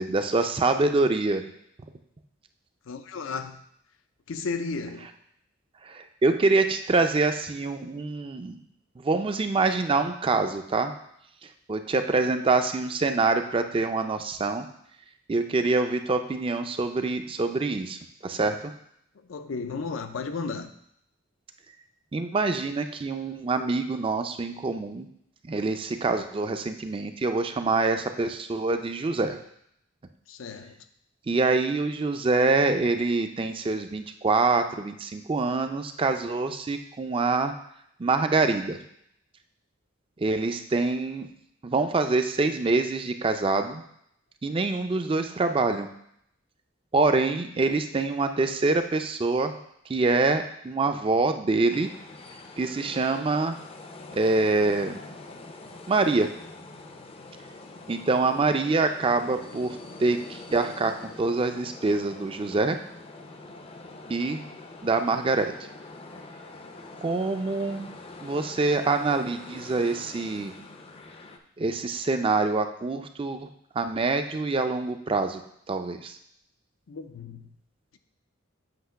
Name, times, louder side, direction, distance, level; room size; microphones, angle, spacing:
voice 1, 0.0-1.4 5.9-8.6 9.0-10.9 11.7-14.7 15.3-18.7 22.1-25.1 25.4-29.4 31.3-37.5 38.0-38.8 40.2-41.3 41.6-43.8 44.4-45.9 46.9-49.6 49.9-51.9 52.6-53.6 54.1-55.0 55.9-56.3 57.9-62.8 64.1-64.4 64.8-65.5 67.0-67.9 68.2-70.5 71.6-73.5 73.8-75.4 75.7-76.2, right 3 dB, 25° right, 0.4 m, -25 dB
voice 2, 2.9-3.6 4.3-5.1 19.3-20.7 30.3-30.8 76.9-77.5, left 4 dB, 80° left, 0.5 m, -34 dB
sound 1, 51.7-71.4, left 2 dB, 30° left, 0.5 m, -44 dB
7.9 x 2.9 x 5.6 m
head